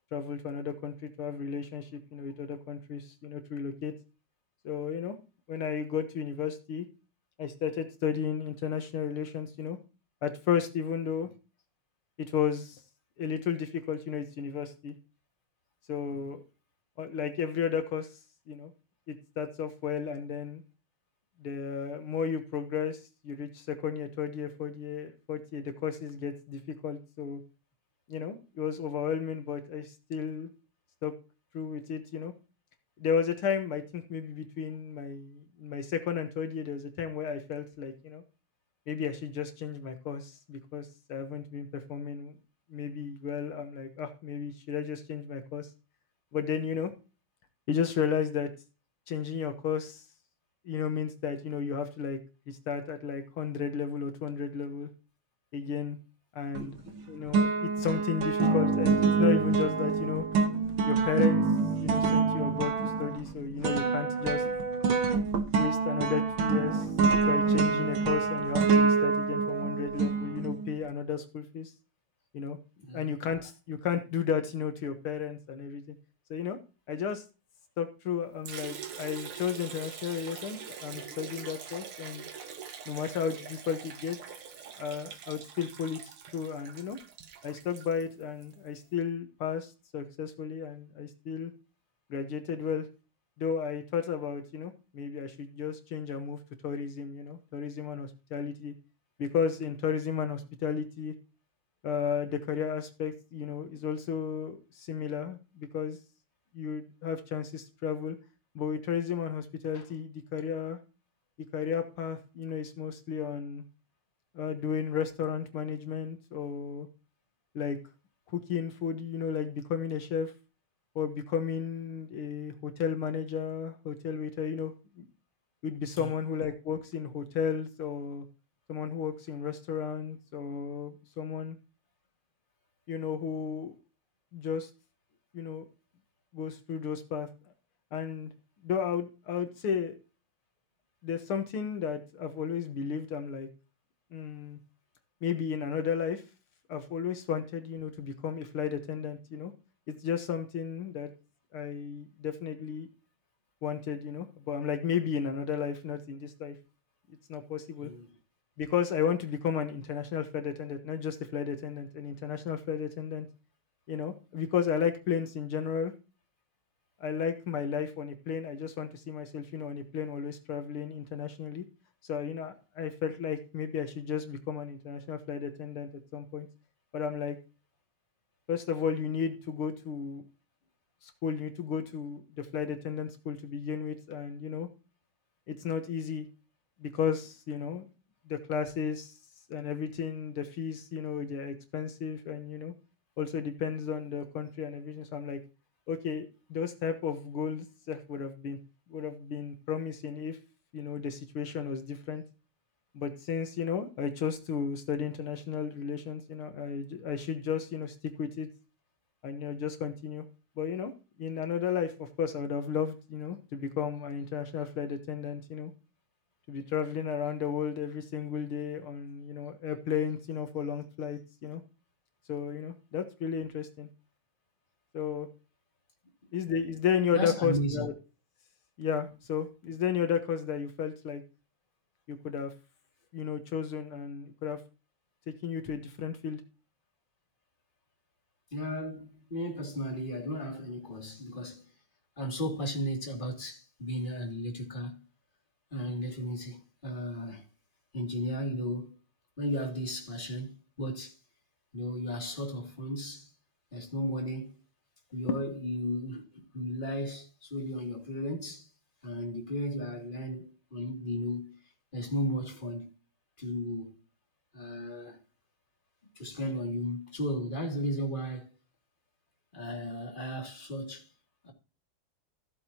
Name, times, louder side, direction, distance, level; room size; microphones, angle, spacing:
voice 1, 0.1-3.9 4.6-5.2 5.5-6.9 7.4-9.8 10.2-11.3 12.2-12.8 13.2-14.9 15.9-16.4 17.0-18.1 18.5-18.7 19.1-20.6 21.4-27.4 28.1-30.5 31.0-31.1 31.5-32.3 33.0-38.2 38.9-42.4 42.7-45.7 46.3-46.9 47.7-48.5 49.1-50.0 50.7-52.2 52.5-54.9 55.5-56.0 56.4-56.8 57.1-60.3 60.9-61.4 61.8-64.4 65.6-66.9 67.2-71.7 72.3-72.6 72.9-75.8 76.3-76.6 76.9-77.2 77.8-82.3 82.9-84.2 84.8-87.0 87.4-91.5 92.1-92.9 93.4-96.4 96.6-98.7 99.2-101.1 101.8-106.0 106.5-108.2 108.6-110.8 111.5-113.6 114.3-116.9 117.6-117.8 118.3-120.3 121.0-125.0 125.6-128.2 128.7-131.6 132.9-133.8 134.3-134.7 135.3-135.7 136.3-137.3 137.9-138.3 138.6-140.0 141.0-143.5 144.1-144.6 145.2-146.2 146.7-149.5 149.9-151.1 151.5-152.9 153.6-156.6 157.3-157.9 158.6-163.3 163.9-165.9 167.0-171.6 172.0-176.5 176.9-177.4 178.5-180.2 181.0-184.7 185.5-186.3 186.8-187.9 188.3-189.1 189.5-192.7 193.2-195.4 195.9-198.6 198.9-200.4 200.7-202.2 202.9-208.5 209.2-210.2 210.6-210.9 211.2-215.7 216.5-221.6 222.3-223.9 224.9-225.3 226.3-227.9 228.8-231.2 232.1-232.5 233.1-234.6 235.3-236.4 255.3-255.4, left 7 dB, 80° left, 2.1 m, -33 dB
sound 1, 56.5-57.0 57.3-70.7, right 4 dB, 70° right, 2.3 m, -26 dB
voice 2, 56.6-57.0 72.8-73.1 126.0-126.1 157.8-158.1 227.1-227.9 238.5-241.7 242.2-245.0 245.7-247.4 247.9-249.0 249.4-251.2 251.7-253.3 253.7-254.6 255.1-258.7 259.0-261.6 261.9-262.9 263.4-263.9 264.5-265.2 266.2-268.5 269.5-271.1 271.4-271.5, equal, 20° left, 2.9 m, -35 dB
Liquid, 78.5-88.6, right 7 dB, 85° right, 2.3 m, -44 dB
14.5 x 8.6 x 2.9 m
omnidirectional pair, 2.4 m